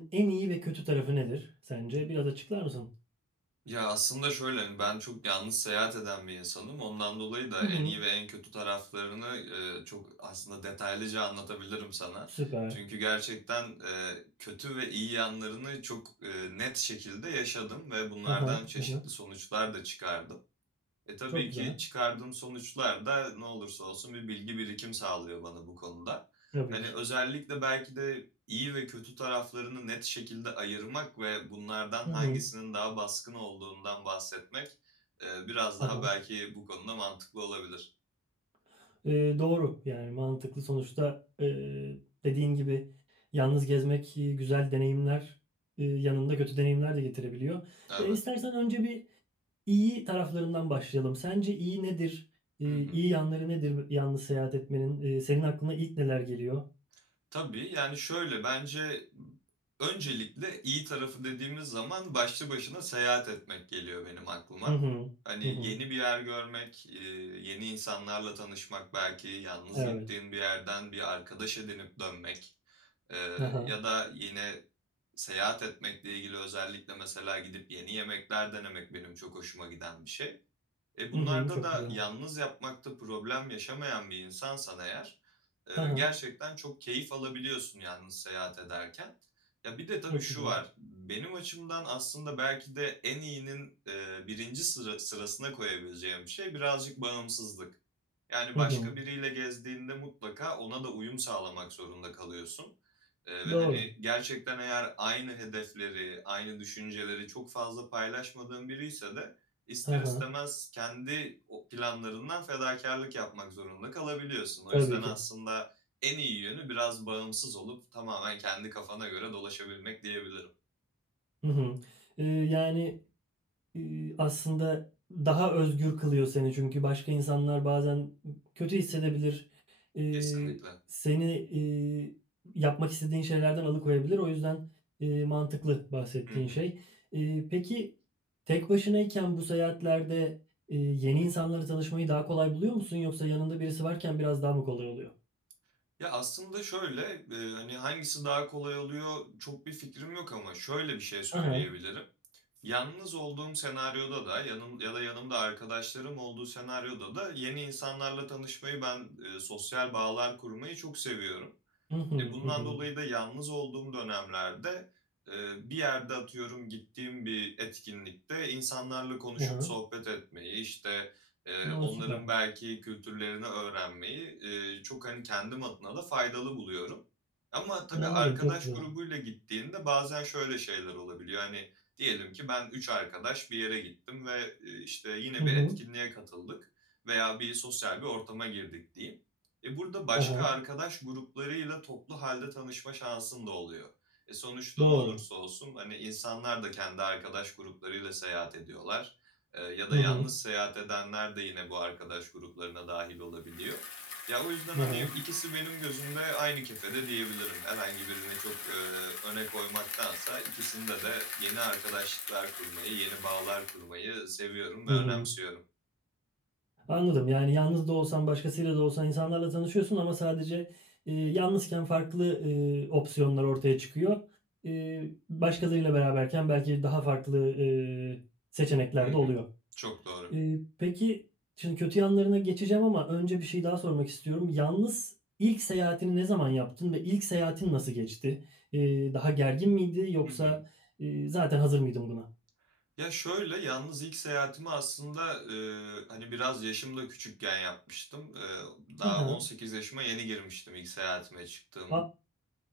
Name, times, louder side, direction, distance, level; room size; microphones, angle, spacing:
voice 1, 0.0-2.9 7.6-7.9 12.4-12.8 18.3-18.6 18.9-19.0 21.3-21.7 26.5-26.8 32.1-32.4 35.8-36.1 39.0-42.0 42.2-42.8 43.3-45.3 45.8-47.7 48.0-49.0 49.7-52.2 52.6-56.6 64.7-65.1 65.4-65.7 69.7-70.0 73.4-73.7 81.1-81.9 85.8-86.0 90.1-90.5 98.6-98.9 103.4-103.8 109.9-110.2 114.7-115.1 121.4-121.8 122.2-122.9 123.7-124.8 125.1-129.4 129.9-130.6 131.0-132.1 132.5-134.6 135.0-136.8 137.1-137.9 138.5-140.3 140.7-145.1 151.3-151.6 161.9-162.7 169.4-169.7 171.6-172.2 177.9-178.8 185.4-185.7 190.1-190.5 194.8-195.1 199.9-200.3 204.7-205.1 214.9-215.3 216.9-220.7 221.1-224.2 224.6-228.2 228.5-229.4 230.3-231.2 231.6-235.1 235.4-238.4 238.7-240.6 241.0-242.2 249.0-249.4 251.9-252.0, right 1 dB, 25° right, 0.6 m, -30 dB
voice 2, 3.7-12.3 12.7-20.3 21.2-26.2 26.7-28.2 28.5-34.7 35.2-37.9 47.9-48.2 52.6-53.0 57.3-59.3 59.8-64.8 65.2-74.6 75.2-80.3 80.9-85.1 85.7-89.1 89.6-97.7 98.3-102.7 103.2-109.3 109.7-115.6 116.0-120.5 130.1-130.7 136.3-136.6 146.0-152.0 152.6-161.5 162.2-164.8 165.3-171.1 171.5-177.0 177.5-181.6 182.0-186.6 187.0-189.1 189.6-193.9 194.3-199.1 199.5-203.8 204.3-215.6 229.0-229.3 229.8-230.3 240.2-240.6 243.0-252.0, right 3 dB, 80° right, 0.7 m, -37 dB
Bicycle, 203.4-213.9, left 5 dB, 55° left, 0.6 m, -41 dB
3.2 x 2.3 x 2.5 m
head